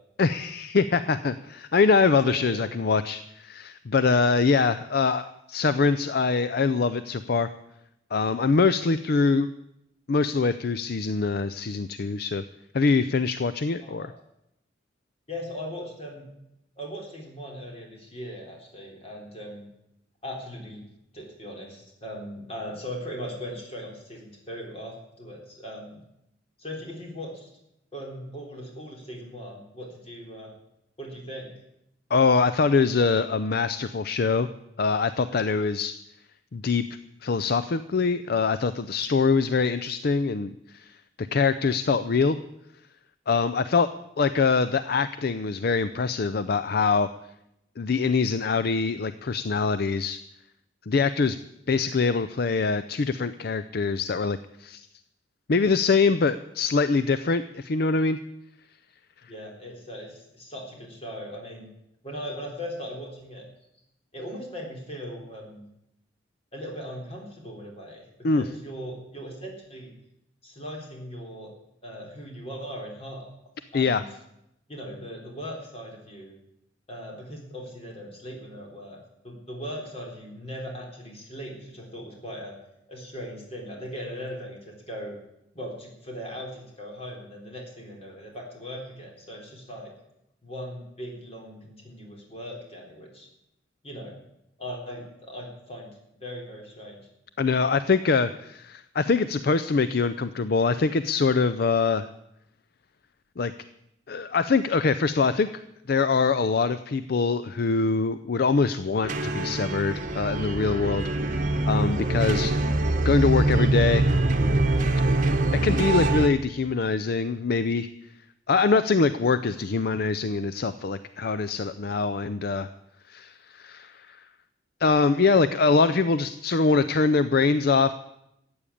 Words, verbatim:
Yeah, I mean, I have other shows I can watch, but uh, yeah, uh, Severance, I I love it so far. Um, I'm mostly through most of the way through season uh, season two. So, have you finished watching it or? Yeah, so I watched um I watched season one earlier this year actually, and um absolutely loved it to be honest. Um, and so I pretty much went straight on to season two afterwards. Um, so if you, if you've watched um all of all of season one, what did you uh what did you think? Oh, I thought it was a, a masterful show. Uh, I thought that it was deep philosophically. Uh, I thought that the story was very interesting and the characters felt real. Um, I felt like uh, the acting was very impressive about how the innies and outie like personalities. The actors basically able to play uh, two different characters that were like maybe the same but slightly different, if you know what I mean. Yeah, it's uh, it's, it's such a good show. I mean, when I when I first started watching it, it almost made me feel um a little bit uncomfortable in a way because Mm, you're you're essentially slicing your uh, who you are in half, yeah, and you know the the work side of you, uh, because obviously they don't sleep when they're at work. The, the work side of you never actually sleeps, which I thought was quite a, a strange thing. Like they get in an elevator to go, well, to, for their outing to go home, and then the next thing they know, they're back to work again. So it's just like one big long continuous work day, which you know I I find very, very strange. I know. I think uh, I think it's supposed to make you uncomfortable. I think it's sort of uh, like uh, I think okay. First of all, I think there are a lot of people who would almost want to be severed uh, in the real world um, because going to work every day it can be like really dehumanizing. Maybe I- I'm not saying like work is dehumanizing in itself, but like how it is set up now and. Uh, Um, yeah, like a lot of people just sort of want to turn their brains off,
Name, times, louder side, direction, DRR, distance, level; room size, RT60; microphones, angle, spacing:
voice 1, 0.2-7.5 8.1-9.5 10.1-12.4 12.7-14.1 32.1-34.5 34.8-35.9 36.5-36.8 37.2-40.9 41.2-42.4 43.3-43.9 44.2-47.1 47.8-50.2 50.9-51.4 51.7-54.9 55.5-58.2 68.2-68.4 73.7-74.0 97.4-102.1 103.4-103.5 104.1-105.5 105.9-111.0 111.7-112.5 113.0-114.0 115.2-117.9 118.5-122.7 123.1-124.2 124.8-127.9, left 4 dB, 55° left, 13 dB, 0.5 m, -23 dB
voice 2, 2.2-2.7 13.8-14.1 15.3-16.3 16.8-19.7 20.2-20.8 21.1-26.0 26.6-27.5 27.9-30.5 31.0-31.5 59.2-61.7 62.0-63.5 64.1-65.6 66.5-69.9 70.4-71.5 71.8-73.3 73.7-74.0 74.7-76.3 76.9-82.5 82.9-85.2 85.5-89.9 90.4-93.3 93.8-94.2 94.6-95.9 96.2-97.0, equal, 30° left, 0 dB, 3.9 m, -39 dB
Swelling Deep Bass and Pads, 109.0-116.3, right 2 dB, 45° right, 1.2 m, -24 dB
14.0 x 8.7 x 8.5 m, 0.82 s
head